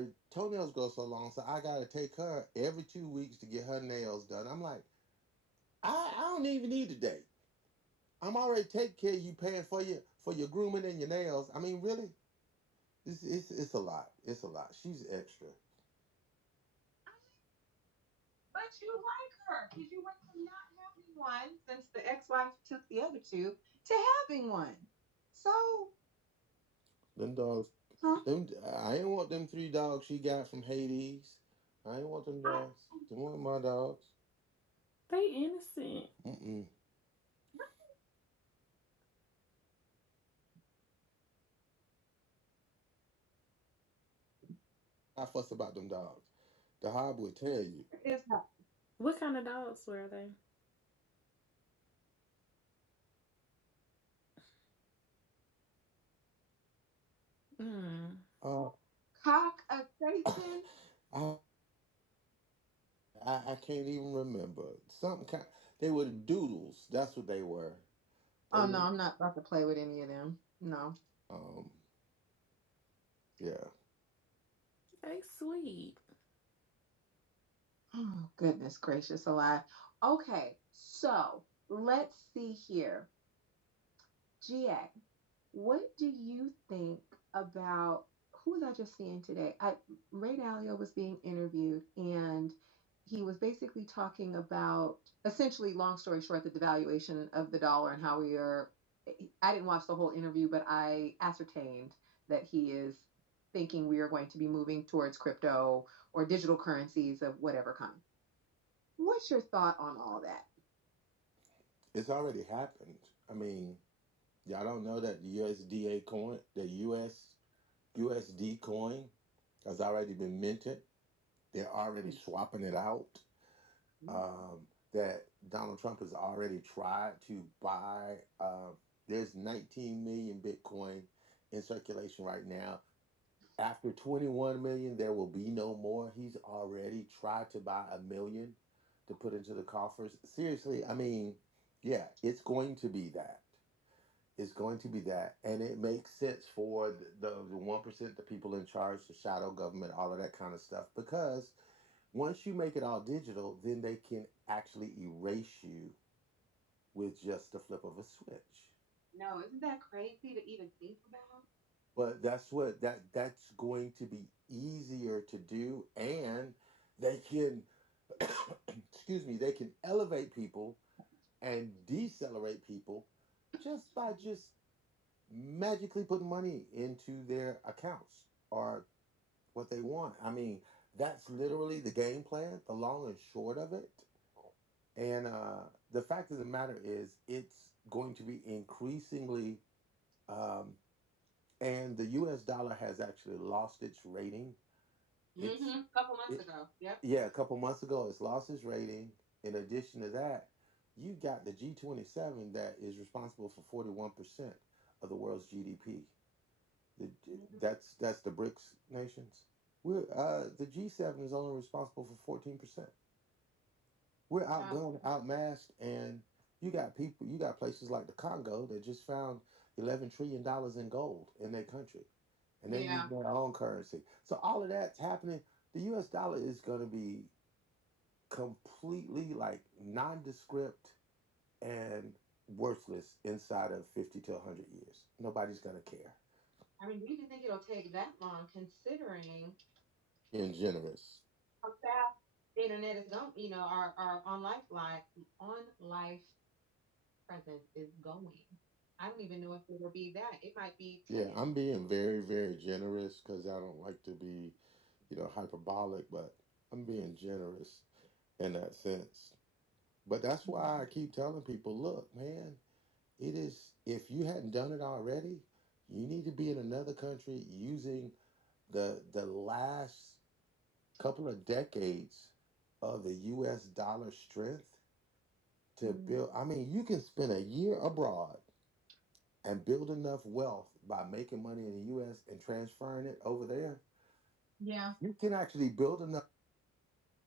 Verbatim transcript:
toenails grow so long, so I gotta take her every two weeks to get her nails done. I'm like, I, I don't even need a date. I'm already taking care of you, paying for your for your grooming and your nails. I mean, really, it's it's it's a lot. It's a lot. She's extra. But you like her because you went from not having one since the ex-wife took the other two to having one. So them dogs. Huh? Them, I ain't want them three dogs she got from Hades. I ain't want them dogs. Them weren't my dogs. They innocent. Mm-mm. I fuss about them dogs. The Hob would tell you. What kind of dogs were they? Mm. Uh, Cock of Satan. I, I I can't even remember. Something kind. They were doodles. That's what they were. They oh no, were, I'm not about to play with any of them. No. Um. Yeah. They sweet. Oh goodness gracious alive. Okay, so let's see here. G A, what do you think about, who was I just seeing today? I, Ray Dalio was being interviewed, and he was basically talking about, essentially, long story short, the devaluation of the dollar and how we are, I didn't watch the whole interview, but I ascertained that he is thinking we are going to be moving towards crypto or digital currencies of whatever kind. What's your thought on all that? It's already happened. I mean, y'all don't know that the U S D A coin, the U S U S D coin has already been minted. They're already swapping it out. Um, that Donald Trump has already tried to buy. Uh, there's nineteen million Bitcoin in circulation right now. After twenty-one million, there will be no more. He's already tried to buy a million to put into the coffers. Seriously, I mean, yeah, it's going to be that. It's going to be that. And it makes sense for the, the, the one percent, the people in charge, the shadow government, all of that kind of stuff. Because once you make it all digital, then they can actually erase you with just the flip of a switch. No, isn't that crazy to even think about? But that's what that that's going to be easier to do, and they can excuse me, they can elevate people and decelerate people just by just magically putting money into their accounts or what they want. I mean, that's literally the game plan, the long and short of it. And uh, the fact of the matter is, it's going to be increasingly. Um, And the U S dollar has actually lost its rating. It's, mm-hmm. A couple months it, ago. Yep. Yeah, a couple months ago, it's lost its rating. In addition to that, you got the G twenty-seven that is responsible for forty-one percent of the world's G D P. The, mm-hmm. That's that's the BRICS nations. We're uh, the G seven is only responsible for fourteen percent. We're outgunned, outmassed, and you got people. You got places like the Congo that just found eleven trillion dollars in gold in their country, and they yeah. use their own currency. So all of that's happening. The U S dollar is going to be completely like nondescript and worthless inside of fifty to one hundred years. Nobody's going to care. I mean, do you think it'll take that long, considering being generous how fast the internet is going? You know, our our on life life on life presence is going. I don't even know if it will be that. It might be ten. Yeah, I'm being very, very generous because I don't like to be, you know, hyperbolic, but I'm being generous in that sense. But that's why I keep telling people, look, man, it is, if you hadn't done it already, you need to be in another country using the the last couple of decades of the U S dollar strength to mm-hmm. build. I mean, you can spend a year abroad and build enough wealth by making money in the U S and transferring it over there. Yeah. You can actually build enough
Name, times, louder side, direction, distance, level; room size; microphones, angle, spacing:
voice 1, 0.0-4.8 5.8-7.2 8.2-12.1 13.1-15.5 27.2-27.7 28.3-31.4 31.8-32.7 33.1-34.1 36.2-36.7 45.2-46.2 46.8-47.8 58.4-58.7 60.2-61.4 63.1-67.8 68.5-68.8 71.3-71.7 73.4-73.7 111.9-113.0 113.3-113.8 114.5-117.3 117.9-119.1 119.6-120.8 121.5-123.1 123.4-123.7 124.1-124.7 124.9-128.8 129.1-132.8 133.6-138.5 139.1-141.4 141.8-143.4 144.4-155.9 156.9-158.7 162.0-167.8 168.2-170.7 171.4-173.0 173.6-174.5 175.3-178.2 178.5-178.8 179.6-183.9 185.0-189.6 190.3-190.8 191.6-194.5 195.4-195.7 196.3-196.4 197.0-199.1 199.4-200.5 201.0-204.6 205.0-206.1 207.0-209.4 209.8-212.9 214.3-216.2 216.6-222.0 222.6-225.4 225.7-227.3 228.3-230.9 231.6-232.1 232.5-236.2 240.3-241.2 251.1-256.3 256.7-258.1 258.4-259.3 260.1-262.6 263.2-265.4 265.9-268.1 268.7-270.2 271.0-272.3 272.8-274.6 275.8-278.4 279.4-283.8 285.0-286.2, right 3 dB, 20° right, 0.7 m, -40 dB
voice 2, 18.5-23.5 23.9-24.8 25.4-25.9 28.0-28.2 32.4-32.7 37.5-37.7 48.0-48.4 59.2-60.6 68.5-70.3 70.6-70.9 77.9-81.4 81.7-83.0 84.4-84.9 85.5-87.0 87.3-88.0 88.3-89.8 90.1-92.5 93.1-94.9 95.2-98.6 99.1-101.9 102.3-103.0 103.5-107.9 109.0-110.4 122.0-122.1 124.0-124.2 159.1-161.4 173.5-173.6 195.4-197.0 207.3-207.6 214.6-214.8 222.7-223.1 236.8-239.5 241.6-242.1 242.6-245.0 245.4-246.2 247.3-248.4 249.0-251.3 275.8-276.1 284.6-284.9, right 6 dB, 45° right, 1.2 m, -37 dB
voice 3, 35.1-36.1 49.0-50.3 54.4-54.5 57.6-58.2 75.0-75.9, left 2 dB, 5° left, 1.7 m, -39 dB
5.4 x 5.2 x 4.5 m
cardioid pair, 90°, 30 cm